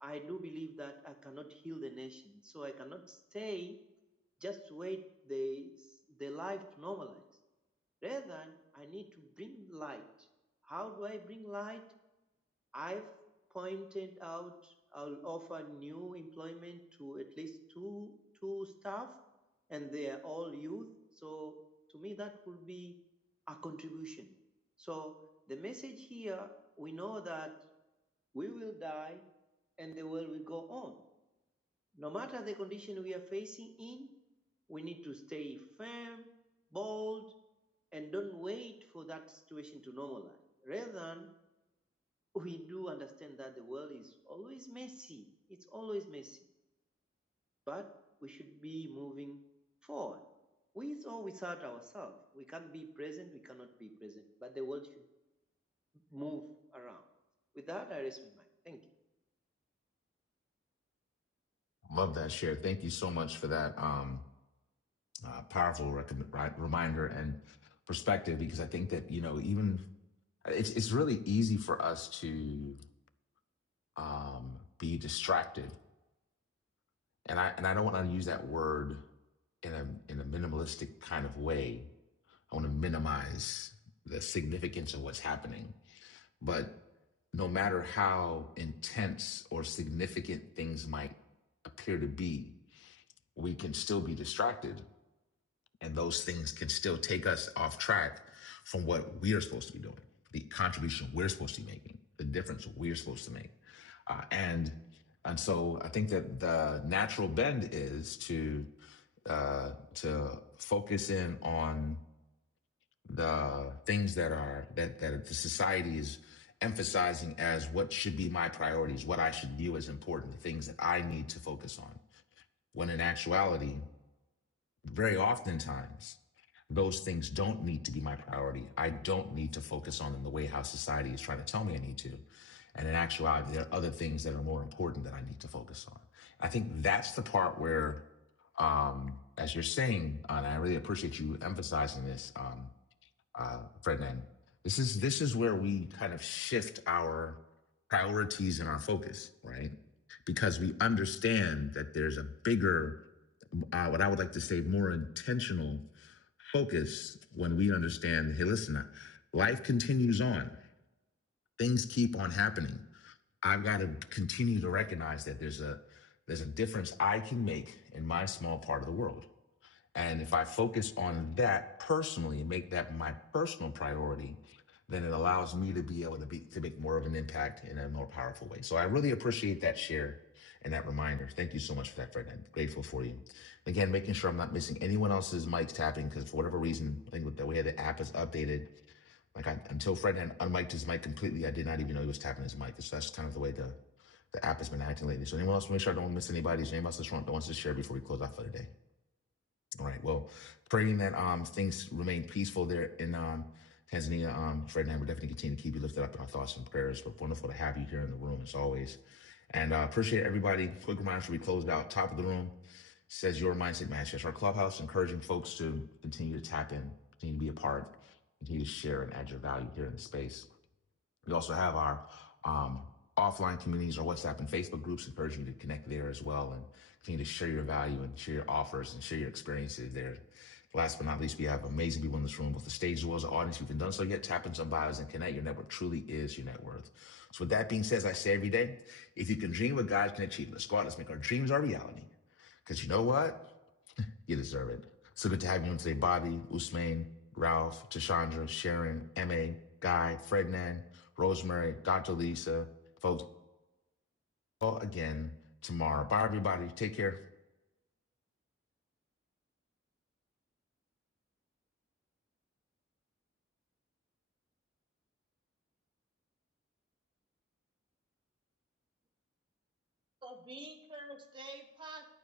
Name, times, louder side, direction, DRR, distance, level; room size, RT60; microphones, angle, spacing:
voice 1, 0.0-3.8 4.4-7.3 8.0-10.3 10.6-11.8 12.7-13.1 13.5-19.1 19.7-20.9 21.2-21.6 21.9-23.0 23.5-24.3 24.8-25.1 25.5-26.5 26.8-27.6 28.3-29.2 29.8-31.0 31.9-34.1 34.7-36.3 36.7-37.3 37.9-40.4 40.6-41.3 42.3-46.4 47.7-47.9 48.2-49.4 49.8-50.2 50.7-55.0 56.1-57.0 57.5-58.8, equal, 5° right, 5 dB, 0.8 m, -44 dB
voice 2, 61.8-64.2 65.2-67.4 67.9-69.8 70.4-72.8 74.0-75.8 77.3-79.0 79.6-81.9 82.5-83.7 84.1-86.7 87.3-91.1 91.8-93.0 93.4-94.8 95.8-100.0 100.3-104.7 105.2-109.0 109.3-112.0 113.1-121.9 122.7-123.8 124.8-126.2 126.7-138.0 138.5-142.7 143.3-144.3 144.6-147.3 147.9-149.8 150.1-152.9 153.5-160.6 161.6-163.1 163.4-169.3 169.9-174.6 174.9-188.6 189.1-193.7 194.1-198.7 199.7-216.9 217.2-217.9 218.4-220.5 221.3-222.8 223.2-242.1 242.4-243.4 244.0-244.8 245.2-247.1 247.3-249.6 249.8-252.7 253.0-253.2 254.6-255.3 255.6-257.2, left 5 dB, 70° left, 13 dB, 0.4 m, -34 dB
voice 3, 270.2-272.1, right 1 dB, 25° right, 4 dB, 1.1 m, -47 dB
11.0 x 4.8 x 6.8 m, 0.99 s
head